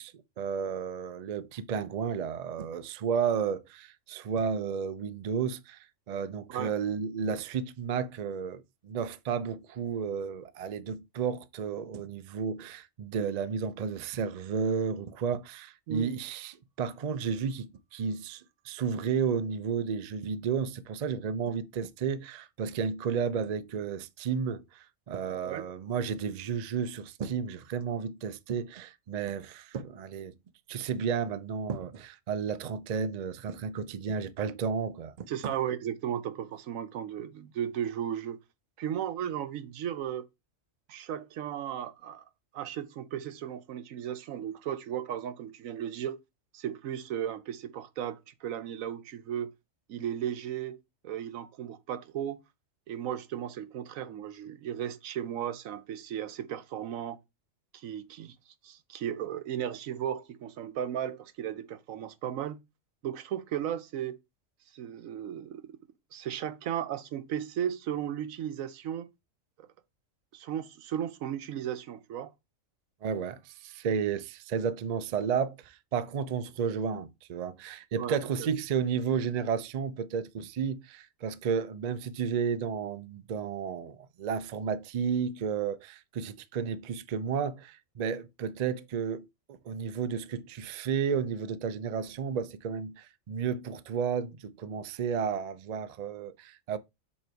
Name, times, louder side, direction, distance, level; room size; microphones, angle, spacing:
voice 1, 0.0-30.3 30.7-35.5 73.0-96.8, right 6 dB, 60° right, 0.4 m, -32 dB
voice 2, 35.3-38.4 38.8-40.2 40.9-42.2 42.5-46.2 46.5-49.5 49.9-52.4 52.9-57.2 57.7-58.4 58.6-62.6 63.0-64.2 64.7-65.7 66.1-69.1 69.6-69.7 70.3-72.3 78.0-78.5, right 10 dB, 90° right, 1.1 m, -35 dB
7.2 x 3.1 x 4.6 m
omnidirectional pair, 1.4 m